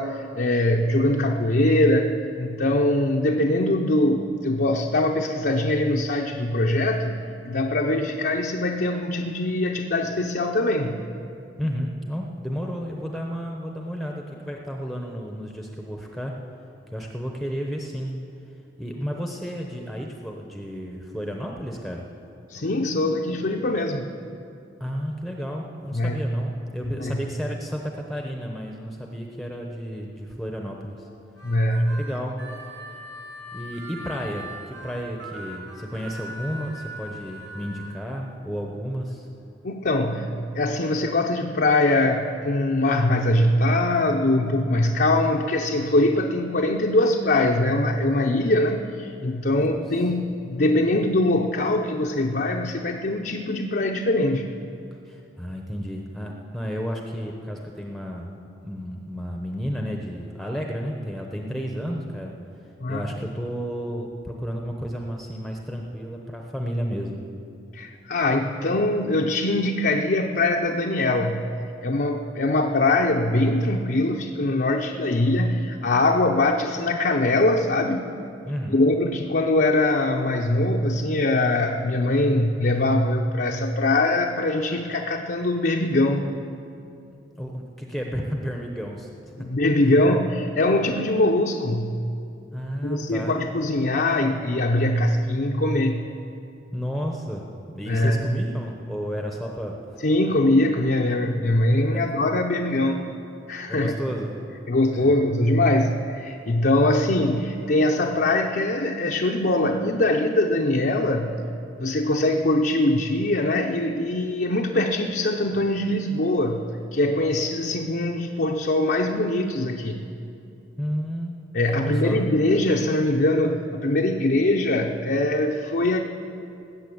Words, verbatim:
é, jogando capoeira. Então, dependendo do... Eu posso dar uma pesquisadinha ali no site do projeto, dá para verificar ali se vai ter algum tipo de atividade especial também. Uhum. Oh, demorou, eu vou dar uma, vou dar uma olhada o que, que vai estar rolando no, nos dias que eu vou ficar, que eu acho que eu vou querer ver sim. E, mas você é de, aí de, de Florianópolis, cara? Sim, sou daqui de Floripa mesmo. Ah, que legal, não é. sabia não. Eu é. sabia que você era de Santa Catarina, mas não sabia que era de, de Florianópolis. É. Legal. E, e praia? Que praia que você conhece alguma? Você pode me indicar? Ou algumas? Então, assim, você gosta de praia com um mar mais agitado, um pouco mais calmo? Porque assim, Floripa tem quarenta e duas praias, né? É uma, é uma ilha, né? Então, tem, dependendo do local que você vai, você vai ter um tipo de praia diferente. Ah, entendi. Ah, não, eu acho que, por causa que eu tenho uma, uma menina, né, de Alegra, né? Tem, ela tem três anos, cara. Eu acho que eu tô procurando alguma coisa assim, mais tranquila para a família mesmo. Ah, então eu te indicaria a Praia da Daniela. É uma, é uma praia bem tranquila, fica no norte da ilha. A água bate assim na canela, sabe? Uhum. Eu lembro que quando eu era mais novo, assim, a minha mãe levava eu para essa praia para a gente ficar catando berbigão. O que, que é berbigão? Berbigão é um tipo de molusco. Você tá. pode cozinhar e, e abrir a casquinha e comer. Nossa, e é. vocês comiam? Ou era só pra... Sim, comia, comia. Minha, minha mãe adora berbigão. É gostoso? É gostoso, gostoso demais. Então, assim, tem essa praia que é, é show de bola. E dali da Daniela, você consegue curtir o dia, né? E, e é muito pertinho de Santo Antônio de Lisboa, que é conhecido assim como um dos pôr do sol mais bonitos aqui. É, a primeira igreja, se não me engano, a primeira igreja é, foi a,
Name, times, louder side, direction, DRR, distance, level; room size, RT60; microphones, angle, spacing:
voice 1, 0.0-2.1 2.4-7.2 7.4-11.0 22.5-24.1 25.9-26.2 27.0-27.2 31.4-32.0 39.6-54.5 62.8-63.1 67.7-71.5 71.8-78.1 78.7-86.3 89.4-92.0 92.8-96.1 97.9-98.4 100.0-103.0 103.5-104.0 104.7-111.4 111.8-116.6 116.9-120.0 121.5-126.0, left 1 dB, 55° left, 0 dB, 0.7 m, -22 dB
voice 2, 11.6-16.3 16.9-18.1 18.8-22.1 24.8-31.1 31.9-32.4 32.6-32.7 33.5-39.3 49.5-49.8 55.1-58.4 58.6-62.3 62.9-67.2 78.4-78.8 87.4-89.1 92.5-93.4 96.7-97.5 97.7-99.8 101.9-102.0 103.7-104.3 104.9-105.2 120.8-121.4 121.7-122.2, equal, ahead, 1 dB, 0.9 m, -32 dB
Harmonica, 31.4-37.9, right 1 dB, 80° right, 3.1 m, -40 dB
18.5 x 7.3 x 8.6 m, 2.6 s
head